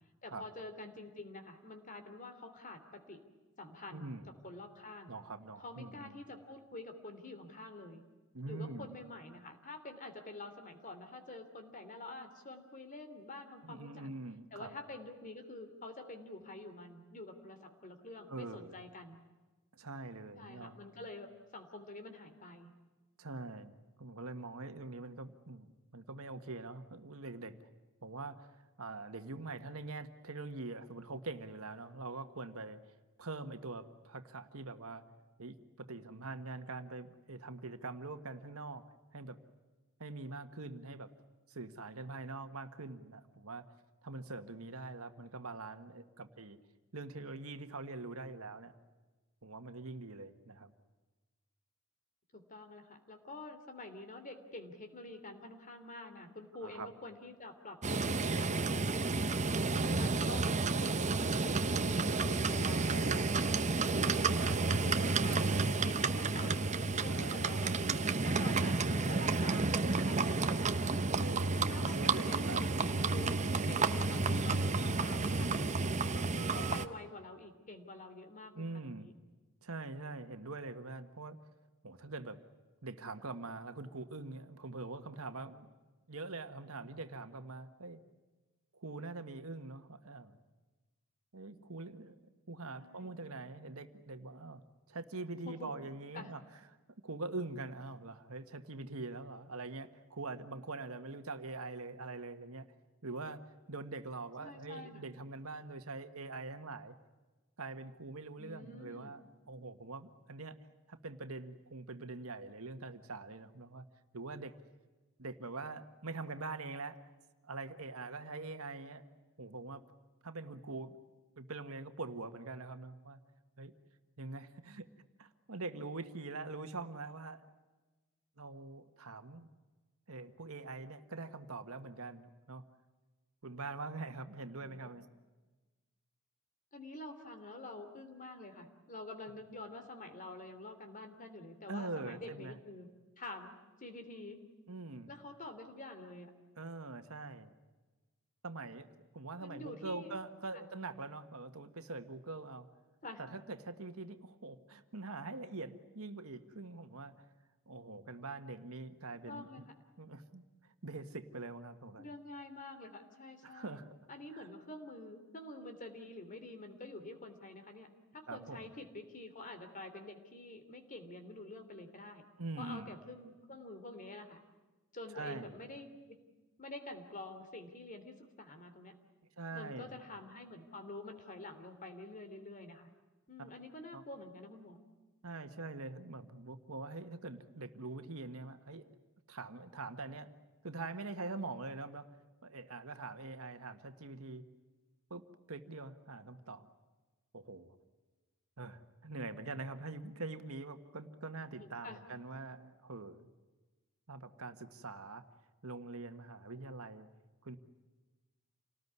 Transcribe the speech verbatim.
แต่ครพัอเจบ อกันจริง ๆ น่ะค่ะ มันกลายเป็นว่าเขาขาดปฏิสัมพันธ์อืม กับคนรอบข้าง เนาะครับเนาะ เขาไอม่กล้าืม ๆ ที่จะพูดคุยกับคนที่อยู่ข้าง ๆ เลย อืหรือว่าคนม ใหม่ ๆ น่ะค่ะ ถ้าเป็น อาจจะเป็นเราสมัยก่อนเนาะ ถ้าเจอคนแปลกหน้าเราอาจจะชวนคุยเล่นบ้าง ทำอืความรู้จัก ม ๆ แต่วๆ คร่าับ ถ้าเป็นยุคนี้ ก็คือเขาจะเป็นอยู่ใครอยู่มัน อยู่กับโทรศัพท์คนละเครื่อง ไม่สนใจเออ กัน ใช่เลยใช่คเนาะ ่ะ มันก็เลยแบบสังคมตรงนี้มันหายไป ใช่ ผมก็เลยมองว่า เอ๊ะ ตรงนี้มันก็ อืม มันก็ไม่โอเคเนาะ อ เด็ก ๆ ผมว่า อ่า เด็กยุคใหม่ ถ้าในแง่เทคโนโลยีอะ สมมุติเขาเก่งกันอยู่แล้วเนาะ เราก็ควรไปเพิ่มไอ้ตัวทักษะที่แบบว่า เฮ้ย ปฏิสัมพันธ์งานการไป ไปทำกิจกรรมร่วมกันข้างนอกให้แบบ ให้มีมากขึ้น ให้แบบสื่อสารกันภายนอกมากขึ้นน่ะ ผมว่าถ้ามันเสริมตรงนี้ได้ แล้วมันก็บาลันซ์ ไอ้ กับไอ้เรื่องเทคโนโลยีที่เขาเรียนรู้ได้อยู่แล้วเนี่ย ผมว่ามันก็ยิ่งดีเลยนะครับ ถูกต้องเลยค่ะ แล้วก็สมัยนี้เนาะ เด็กเก่งเทคโนโลยีกันค่อนข้างมากน่ะ คุณครูอา ครเองกั็บ ควรที่จะปรับตัวในการที่จะให้เด็ก ๆ เข้าใจแล้วก็มีการใช้เทคโนโลยีอย่างมีประสิทธิภาพ เพื่อที่จะได้ แน่นอนค่ะ เวลาเราเรียนรู้อะไรใหม่ ๆ มันก็ต้องใช้เวลา คือเด็ก ๆ บางทีเขาก็มีความสามารถที่ไวกว่าเราอีก เก่งกว่าเราเยอะมากอเลืยค่ะม ตรงนี้ ใช่ ๆ เห็นด้วยเลยคุณบ้าน เพราะว่า โอ้โฮ ถ้าเกิดแบบเด็กถามกลับมา แล้วคุณครูอึ้งเนี่ย เผลอ ๆ ว่าคำถามอะ เยอะเลยอะ คำถามที่เด็กถามกลับมา เฮ้ย ครูน่าจะมีอึ้งเนาะ ว่า อ้าว เฮ้ย ครู ล ครูหาข้อมูลจากไหน? เด็ก เด็กบอก อ้าว ChatGPT โอ้โฮ บอกอย่างงี้ ค่อ้าะ ว ครูก็อึ้งกัน อ้าว เหรอ? เฮ้ย ChatGPT แล้วเหรอ? อะไรเงี้ย ครูอาจจะ บางคนอาจจะไม่รู้จักเอไอเลย อะไรเลย อย่างเงี้ย หรือว่าโดนเด็กหลอกใว่า เฮช้่ ๆ ค่เด็ะ กทำการบ้านโดยใช้เอไอทั้งหลาย กลายเป็นครูไม่รู้อืเรื่อง หรือว่า ม โอ้โฮ ผมว่าอันเนี้ย ถ้าเป็นประเด็น คงเป็นประเด็นใหญ่ในเรื่องการศึกษาเลยเนาะ แบบว่า หรือว่าเด็ก เด็กแบบว่าไม่ทำการบ้านเองแล้ว อะไรก็เอะอะก็ใช้เอไอ อย่างเงี้ย โอ้โฮ ผมว่าถ้าเป็นคุณครู เป็น เป็นโรงเรียนก็ปวดหัวเหมือนกันนะครับเนาะว่า เฮ้ย ยังไง ว่าเด็กรู้วิธีแล้ว รู้ช่องแล้วว่า เราถาม เอ่อ พวกเอไอเนี่ย ก็ได้คำตอบแล้วเหมือนกันเนาะ คุณบ้านว่าไงครับ เห็นด้วยไหมครับเนี่ย? อันนี้เราฟังแล้วเราอึ้งมากเลยค่ะ เรากำลังนึกย้อนว่า สมัยเรา เรายังลอกการบ้านเพื่อนอยู่เลย แต่เออ ว่าสมัยเดใ็กนช่ไีหม? ้ ก็คือถาม GPT อืม แล้วเขาตอบได้ทุกอย่างเลยอะ เออ ใช่ สมัย ผมว่าสมัย มันอยู่ที่ Google ก็ ก็ ค่ะ ก็หนักแล้วเนาะ แบบว่าสมมุติไปเซิร์ช Google เอา ค่แต่ะ ถ้าเกิด ChatGPT นี่ โอ้โฮ มันหาให้ละเอียดยิ่งกว่าอีก ซึ่งผมว่า โอ้โฮ การบ้านเด็กนี่กลายถูกตเป็น ้องเลยค่ะ เบสิกไปเลยมั้งครับสงสัเรย ื่องง่ายมากเลยค่ะ ใช่ ๆ อันนี้เหมือนกับเครื่องมือ เครื่องมือมันจะดีหรือไม่ดี มันก็อยู่ที่คนใช้นะคะเนี่ย ถ้าคคนใช้ผผม ิดวิธี เขาอาจจะกลายเป็นเด็กที่ไม่เก่ง เรียนไม่รู้เรื่องไปเลยก็ได้ อืเพราะเอาม ๆ แต่พึ่งเครื่องมือพวกนี้อะค่ะ จนใชตัวเองแบบ่ ไม่ได้คิด ไม่ได้กลั่นกรองสิ่งที่เรียนที่ศึกษามาตรงเนี้ย ใชมันก็่ จะทำให้เหมือนความรู้มันถอยหลังลงไปเรื่อย ๆ เรื่อย ๆ น่ะค่ะ อืม ครับ อันนี้ก็น่าเนาะ กลัวเหมือนกันนะคุณหมวก ใช่ ใช่เลย แบบผมก็กลัวว่า เฮ้ย ถ้าเกิดเด็กรู้วิธีอันเนี้ยว่า เฮ้ย ถาม ถามแต่เนี้ย สุดท้ายไม่ได้ใช้สมองเลยเนาะ เนาะ เอะอะก็ถามเอไอ ถาม ChatGPT ปุ๊บ คลิกเดียวหาคำตอบ โอ้โฮ เออ เหนื่อยเหมือนกันนะครับ ถ้ายุค ถ้ายุคนี้แบบก็ ก็น่าติดตามค่เหมือนกัะ นว่า เอ่อ ถ้าแบบการศึกษา โรงเรียน มหาวิทยาลัย คุณ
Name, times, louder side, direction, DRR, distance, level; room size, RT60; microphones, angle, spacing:
voice 1, 0.2-3.2 3.6-4.1 4.4-5.1 5.6-8.0 8.5-14.1 14.5-19.2 20.4-22.7 52.3-59.4 59.7-64.4 64.8-66.7 67.0-67.9 68.3-70.7 71.7-73.4 73.7-75.7 76.1-79.1 92.7-93.2 95.4-95.7 96.1-96.3 104.4-105.0 108.4-109.1 134.6-134.9 136.7-142.9 143.2-144.4 145.1-146.3 149.4-150.1 150.5-150.6 153.0-153.2 159.3-159.6 162.0-163.8 164.1-167.9 168.1-172.2 172.6-174.4 174.9-176.2 176.6-178.9 179.5-182.9 183.3-184.8 201.8-202.0, left 2 dB, 40° left, 8 dB, 3.1 m, -48 dB
voice 2, 3.9-4.3 5.1-6.2 8.3-8.9 13.6-14.7 18.3-18.8 19.7-20.8 23.2-27.7 28.0-32.8 33.2-35.0 35.4-38.8 39.1-39.4 40.0-41.1 41.5-43.6 44.0-46.6 46.9-48.7 49.4-50.7 56.6-56.9 62.8-63.3 64.4-65.4 67.1-67.5 71.2-72.7 75.2-75.7 78.5-79.1 79.6-81.4 81.8-82.4 82.8-85.7 86.1-88.0 88.7-90.3 91.3-92.2 92.5-94.6 94.9-96.4 97.0-102.7 103.0-103.4 103.7-106.9 107.6-109.2 109.5-110.6 110.9-113.8 114.1-114.5 115.2-117.0 117.4-119.0 119.4-119.8 120.2-121.0 121.4-123.2 123.6-123.7 124.2-124.9 125.2-127.4 128.4-129.5 130.1-132.6 133.4-135.1 141.7-142.5 144.7-145.1 146.6-147.5 148.4-148.9 149.1-152.7 153.2-157.1 157.7-159.7 160.0-162.1 163.4-163.9 164.3-164.5 168.3-168.6 172.4-172.9 175.1-175.5 179.4-180.0 183.9-184.0 185.2-188.9 189.3-190.3 190.6-192.1 192.4-194.4 195.1-196.7 197.3-197.7 198.6-203.3 204.1-205.2 205.6-207.1 207.4-207.6, right 3 dB, 90° right, 8 dB, 1.6 m, -44 dB
Livestock farm animals working animals, 57.8-76.9, right 3 dB, 35° right, 1.0 m, -31 dB
28.5 x 19.0 x 9.7 m, 1.2 s
head